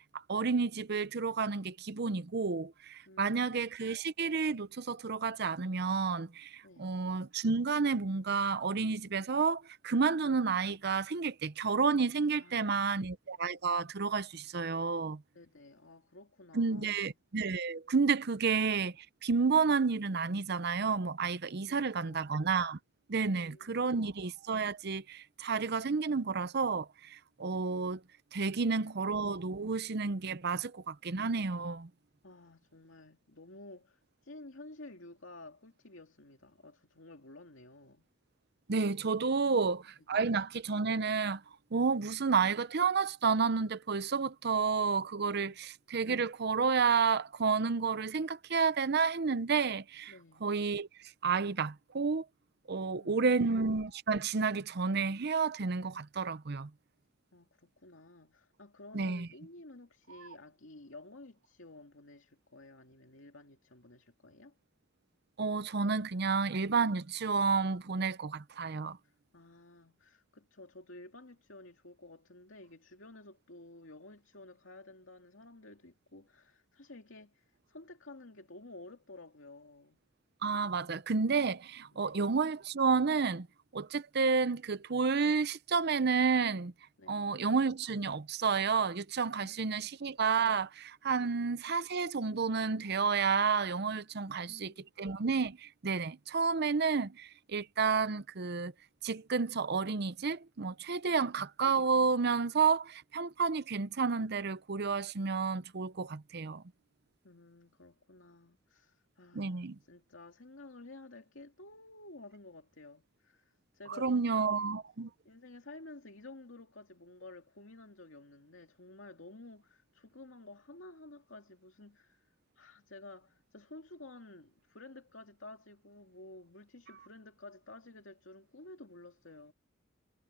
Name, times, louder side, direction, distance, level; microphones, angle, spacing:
voice 1, 0.1-15.2 16.5-22.8 23.1-28.0 28.3-31.9 38.7-39.8 40.1-41.4 41.7-50.1 50.4-50.9 51.2-52.2 52.7-56.7 58.9-59.3 65.4-69.0 80.4-83.5 83.7-86.7 87.1-94.7 95.0-98.7 99.0-106.6 109.3-109.8 114.0-115.1, right 5 dB, 55° right, 0.7 m, -31 dB
voice 2, 3.1-3.5 6.6-6.9 12.3-13.1 15.3-17.2 18.3-18.5 21.7-22.4 23.3-24.1 28.4-28.7 32.2-38.1 39.3-39.8 40.1-40.3 45.4-45.6 50.1-50.5 52.7-53.4 57.3-64.6 69.0-80.0 81.9-82.3 87.0-87.5 89.3-89.9 91.2-91.4 94.3-94.9 101.0-101.4 107.2-114.7 115.2-129.5, left 2 dB, 75° left, 2.4 m, -53 dB
head